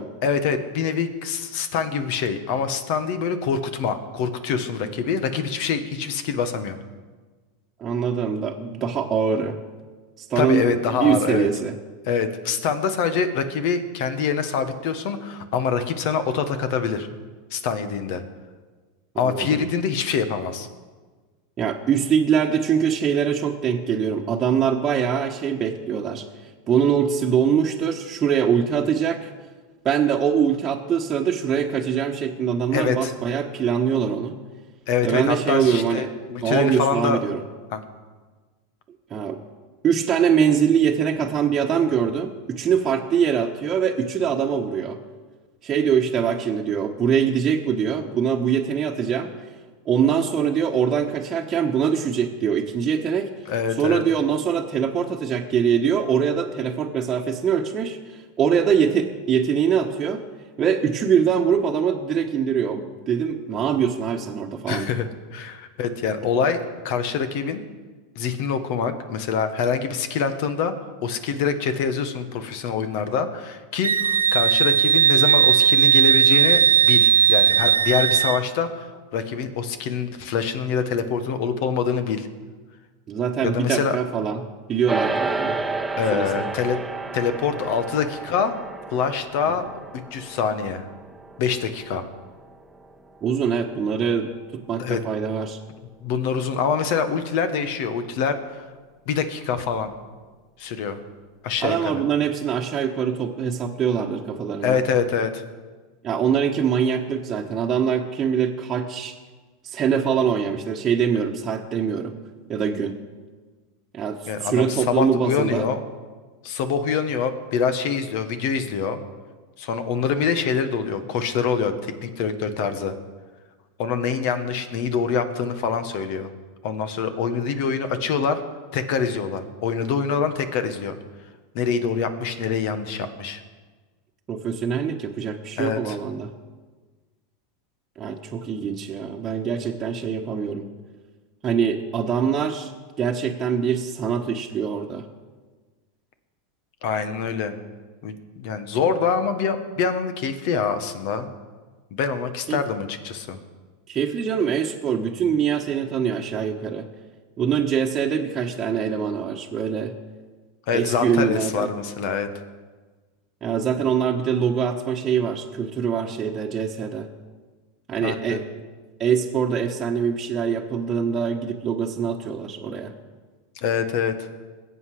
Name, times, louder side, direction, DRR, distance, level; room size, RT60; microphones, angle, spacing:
voice 1, 0.2-6.8 10.3-11.5 12.1-17.1 17.5-18.2 19.2-20.7 32.7-33.1 34.9-37.2 37.7-37.8 53.5-54.0 64.7-65.1 65.3-67.6 68.1-70.7 71.0-82.3 83.4-84.0 86.0-86.8 87.1-88.6 88.9-89.6 89.9-90.8 91.4-92.0 94.8-95.0 96.0-98.7 99.1-99.9 100.6-101.0 101.4-102.0 104.6-105.4 114.2-115.8 116.4-119.0 119.6-122.9 123.8-126.3 126.6-128.4 128.7-130.9 131.5-133.4 135.6-136.0 146.8-147.6 148.0-151.3 151.9-153.4 160.7-162.3 168.0-168.4 173.6-174.3, left 6 dB, 60° left, 10 dB, 1.3 m, -25 dB
voice 2, 7.8-9.5 10.2-11.7 19.2-19.7 21.6-26.2 26.7-29.3 29.8-34.4 35.0-36.1 36.4-37.4 39.1-39.4 39.8-45.0 45.6-49.3 49.8-53.3 53.8-60.2 60.6-64.9 83.1-84.4 84.7-85.5 86.1-86.5 93.2-95.6 101.6-104.8 106.0-109.1 109.6-112.1 112.5-113.0 113.9-115.6 134.3-136.3 138.0-140.7 141.4-142.7 143.0-145.1 152.5-152.6 153.9-156.9 157.4-159.9 160.7-161.7 163.4-167.1 167.9-168.4 169.0-172.9, right 7 dB, 30° right, -1 dB, 1.2 m, -23 dB
Wind instrument woodwind instrument, 73.8-78.4, right 9 dB, 90° right, 0.4 m, -17 dB
sound 1, 84.9-94.4, right 3 dB, 10° right, 1.0 m, -32 dB
20.5 x 8.2 x 4.9 m, 1.4 s
hypercardioid pair, 95°, 0 cm